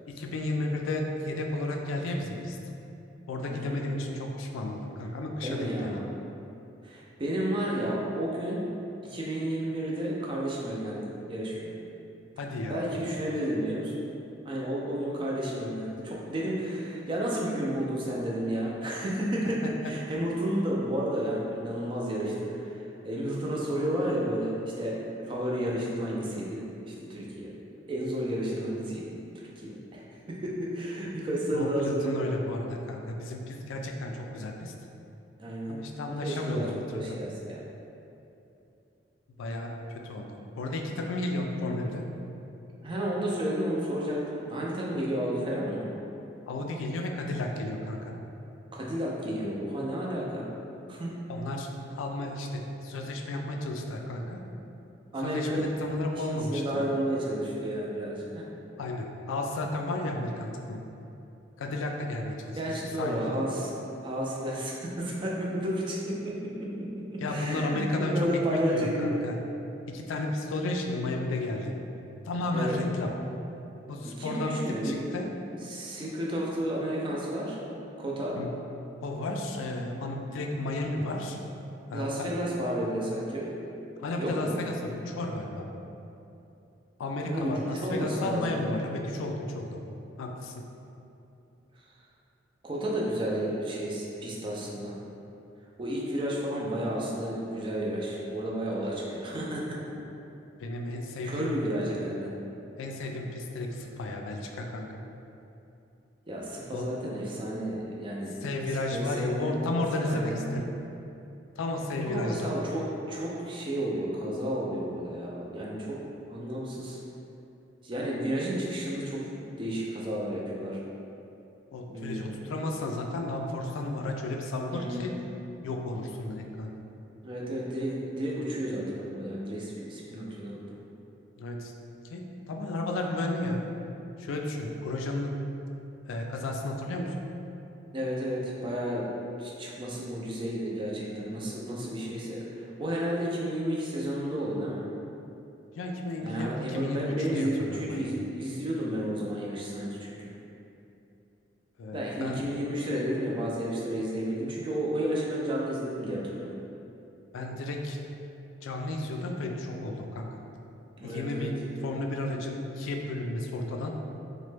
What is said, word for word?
iki bin yirmi birde yedek olarak geldi ya bizim list. Orada gidemediğim için çok pişmanım kanka ama kışa da gidelim. Benim var ya o gün iki bin yirmi birde kardeşim evlendi yarışıyor. Hadi ya. Belki şöyle dedim biliyor musun? Hani o, o gün kardeşim evlendi. Çok dedim ya nasıl bir gün buldun sen dedim ya. Hem Urtun'un da bu arada yani inanılmaz yarıştı. E, Urtun'a soruyorlar ya böyle işte favori yarışın hangisiydi? İşte Türkiye. En zor yarışın hangisiydi? Türkiye. Birkaç soru daha zaten öyle bu arada kanka. Bizim pist gerçekten çok güzel pist. Aynen. İşte anlaşamıyorduk bu tür şeyler. Bayağı kötü oldu. Orada iki takım geliyor Formül'de. Ha onu da söyledim, onu soracaktım. Hangi takım geliyor, Audi falan mı? Audi geliyor ve Cadillac geliyor kanka. Cadillac geliyor, oha ne alaka? Onlar alma işte sözleşme yapmaya çalıştılar kanka. Sözleşmede tam olarak olmamışlar. Daha olmaya çalışıyor yani birazcık. Aynen. Ağız zaten var ya Amerikan takımı. Cadillac da gelmeye çalışıyor. Gerçi var ya ağız. Ağız dersiniz. Ya bunlar Amerika'dan çok ekmek gelecek kanka. İki tane pistol şimdi Miami'de geldi. Tamamen evet. Reklam. Bu spordan bir çıktı. Secret of the Americans var. Kota. O var. Ee, direkt Miami var. Las Vegas var öyle sanki. Hani bir de Las Vegas var. Üç var galiba. Amerika var. Las Vegas var. Miami var. Evet üç oldu. Üç oldu. Haklısın. Kota da güzel bir şey. Pist aslında. O ilk viraj falan bayağı aslında güzel bir viraj. Orada bayağı olay çıkıyor. Benim en sevdiğim viraj yani. En sevdiğim pist direkt Spa ya, Belçika kanka. Ya Spa zaten efsane yani. Sev viraj var ya, tam oradan izlemek istedim. Tam o sev viraj. Çok çok şey oluyor, kaza oluyor burada ya. Yani çok anlamsız. Yani virajın çıkışında çok değişik kazalar yapıyorlar. O virajı oturtamazsan zaten daha forsan araç öyle bir savrulur ki yok olursun direkt kanka. Evet evet direkt, direkt uçuyor zaten. Yani direkt spin atıyor. Evet. Ki tamam arabalar güvenli ya. Şöyle düşün. Grosjean'ın e, kazasını hatırlıyor musun? Evet evet. Bayağı çıkması mucizeydi gerçekten. Nasıl nasıl bir şeyse. O herhalde iki bin yirmi iki sezonunda oldu değil mi? Ya iki bin yirmi iki çünkü izliyordum ben o zaman yarışlarını çünkü. Evet, belki ben... iki bin yirmi üçte dedim ya bazı yarışları izleyebildim. Çünkü o, o yarışı ben canlı izledim gerçekten. Ben direkt canlı izliyordum ve çok oldum kanka. Evet. Yeni bir Formula bir aracın ikiye bölünmesi ortadan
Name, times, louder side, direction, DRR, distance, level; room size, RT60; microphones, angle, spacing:
voice 1, 0.1-2.6 3.3-6.0 12.4-12.9 19.6-19.9 31.5-34.7 35.7-37.2 39.4-42.0 46.5-48.1 51.3-54.4 55.2-56.8 58.8-60.8 61.6-62.6 63.0-63.5 67.2-69.4 69.9-71.7 72.3-73.1 73.9-75.3 78.3-78.5 79.0-81.4 81.9-82.3 84.0-85.6 87.0-89.8 90.2-90.6 100.6-101.6 102.8-105.0 106.7-106.9 108.4-110.7 111.6-112.5 121.7-125.1 125.6-126.7 131.4-131.7 132.0-133.6 134.2-135.3 136.1-137.1 145.8-148.1 151.8-152.4 157.3-158.0 158.6-160.3 161.0-161.5 161.8-163.9, left 2 dB, 85° left, 2 dB, 0.3 m, -33 dB
voice 2, 3.5-3.8 5.4-6.1 6.8-8.6 9.0-11.7 12.7-13.9 14.4-27.5 27.9-32.2 35.4-35.8 36.2-37.6 42.8-45.9 48.7-50.4 50.9-51.1 55.1-55.9 56.3-58.5 62.6-69.2 72.5-72.8 74.0-75.0 75.6-77.6 78.0-78.4 81.9-83.5 84.2-84.5 87.3-88.8 92.6-95.0 95.8-99.9 101.2-102.3 106.3-108.4 108.9-109.5 110.0-110.4 112.1-116.0 116.3-117.0 117.8-120.8 121.9-122.3 124.7-125.2 127.2-130.7 137.9-139.1 139.4-144.9 146.2-150.3 151.9-156.5 161.0-161.5, equal, 25° right, -4 dB, 0.4 m, -32 dB
3.0 x 2.1 x 3.2 m, 2.8 s
head